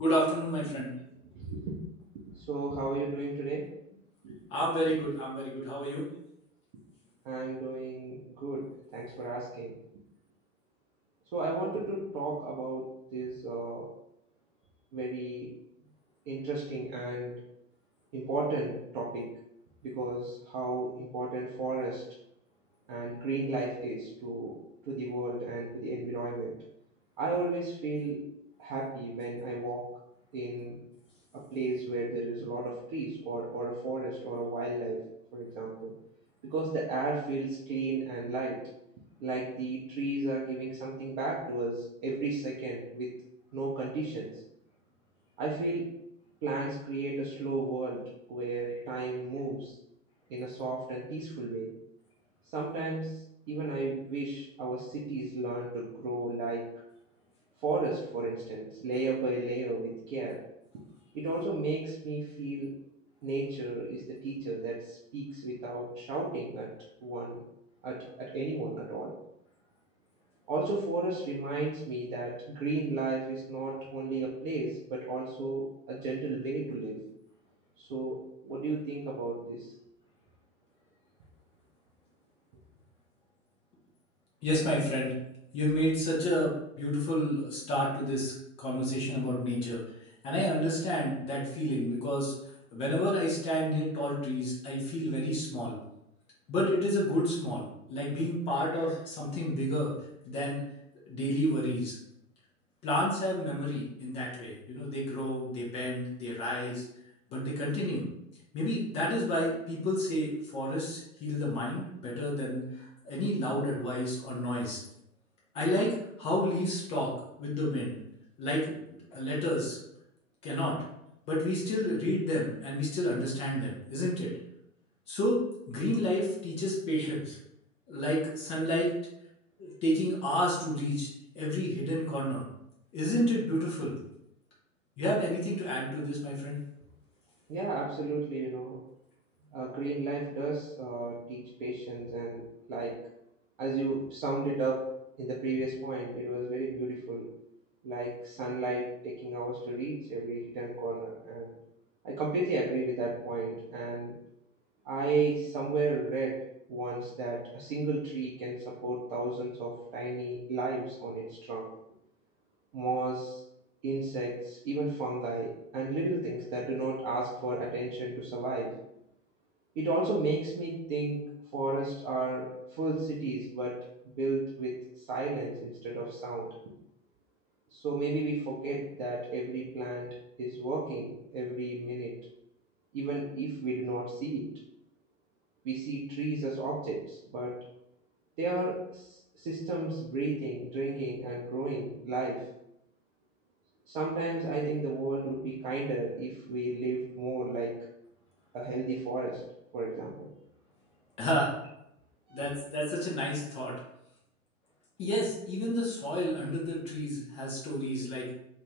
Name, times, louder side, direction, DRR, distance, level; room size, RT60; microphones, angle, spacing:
voice 1, 0.0-0.9 4.5-6.0 84.4-85.1 85.5-89.8 90.2-92.3 92.7-95.8 96.5-99.9 100.2-100.6 101.1-102.0 102.8-106.8 107.3-108.0 108.5-114.8 115.5-117.1 117.4-118.0 118.4-119.8 120.4-120.8 121.3-124.3 125.1-125.4 125.7-127.4 127.9-128.9 129.6-131.1 131.3-132.4 132.9-133.9 135.0-136.6 201.2-201.5 202.3-203.7 205.0-208.3, equal, 15° left, -4 dB, 0.4 m, -30 dB
voice 2, 1.3-1.9 2.3-3.7 4.2-4.4 7.2-9.7 11.3-13.9 14.9-15.5 16.3-17.3 18.1-19.3 19.8-22.0 22.9-24.5 24.9-26.5 27.2-28.2 28.6-29.9 30.3-30.8 31.3-35.0 35.3-35.9 36.4-38.6 39.2-43.1 43.5-44.4 45.4-46.0 46.4-49.8 50.3-51.7 52.5-56.7 57.6-60.4 61.1-62.8 63.2-66.7 67.0-67.4 67.8-69.1 70.5-77.0 77.8-79.7 137.5-138.8 139.5-142.4 142.7-143.0 143.6-144.9 145.2-147.3 147.8-151.6 152.0-154.2 154.8-156.4 156.7-161.7 162.7-163.4 163.8-168.7 169.8-171.2 171.5-176.5 177.7-180.1 180.4-182.1 182.9-184.5 185.6-187.6 188.4-192.5 193.9-197.8 198.5-199.4 199.7-200.3 202.3-202.5, right 2 dB, 40° right, -4 dB, 0.5 m, -34 dB
2.5 x 2.5 x 3.2 m, 0.80 s
figure-of-eight pair, 95°, 42 cm